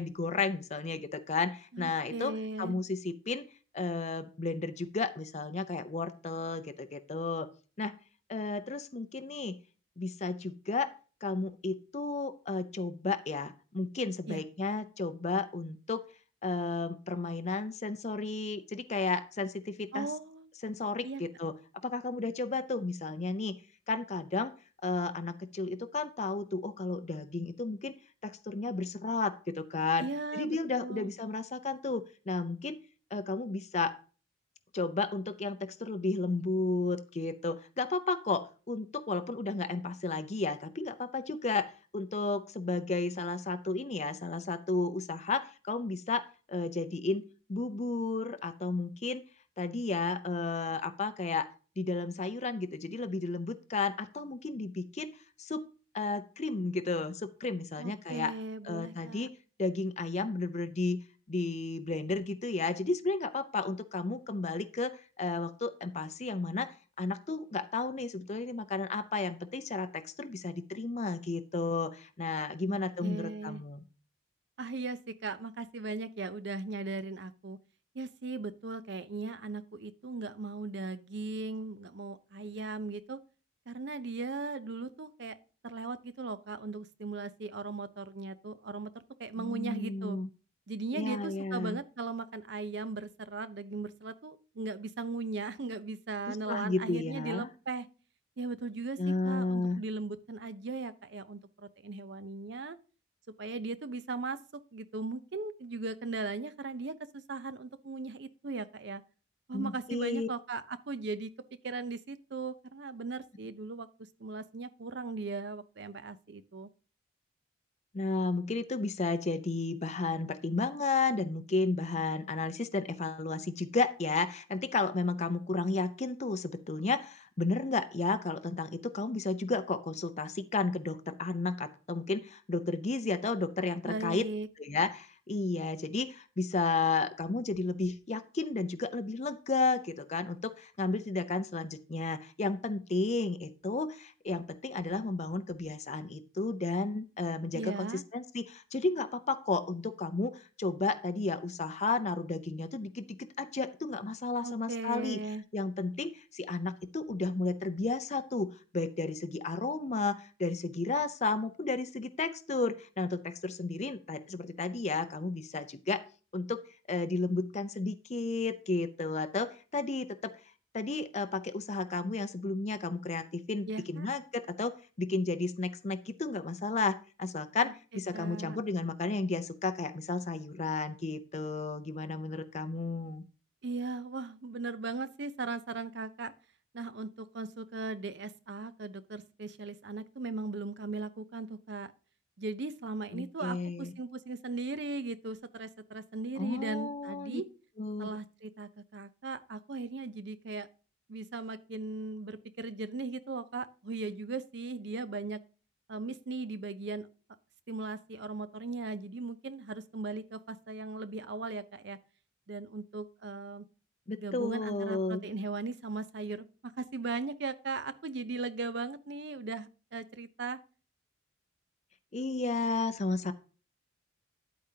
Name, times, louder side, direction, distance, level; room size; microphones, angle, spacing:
voice 1, 0.0-2.3 2.6-3.4 3.7-7.5 7.8-8.0 8.3-9.6 10.0-10.9 11.2-16.1 16.4-20.1 20.6-21.5 21.8-23.6 23.9-24.5 24.8-27.9 28.2-30.1 30.3-32.8 33.1-34.0 34.7-47.2 47.5-49.2 49.6-51.5 51.8-55.1 55.4-55.6 55.9-58.3 58.6-59.3 59.6-61.0 61.3-73.8 89.4-90.3 90.9-91.8 96.3-97.5 99.0-99.8 109.5-110.3 117.9-134.3 134.6-147.9 148.1-153.1 153.4-155.2 155.5-166.0 166.3-170.3 170.7-183.2 193.1-193.9 196.4-197.4 197.8-198.2 214.1-215.2 222.1-223.3, left 3 dB, 35° left, 0.5 m, -33 dB
voice 2, 1.7-2.8 14.3-14.4 19.9-20.5 21.0-21.2 30.0-31.1 57.8-59.3 72.7-73.6 74.6-77.6 77.9-83.2 83.7-85.4 85.6-90.2 90.7-97.9 98.4-102.8 103.4-109.0 109.5-111.3 111.6-113.9 114.2-116.7 133.9-134.5 147.5-148.0 154.4-155.4 173.7-174.1 177.6-177.7 178.1-178.6 183.6-186.3 186.7-191.9 192.4-197.5 198.0-200.7 201.1-205.4 205.9-207.1 207.7-212.0 212.5-213.6 214.2-220.6, right 3 dB, 60° right, 0.6 m, -38 dB
10.5 x 8.5 x 2.8 m
head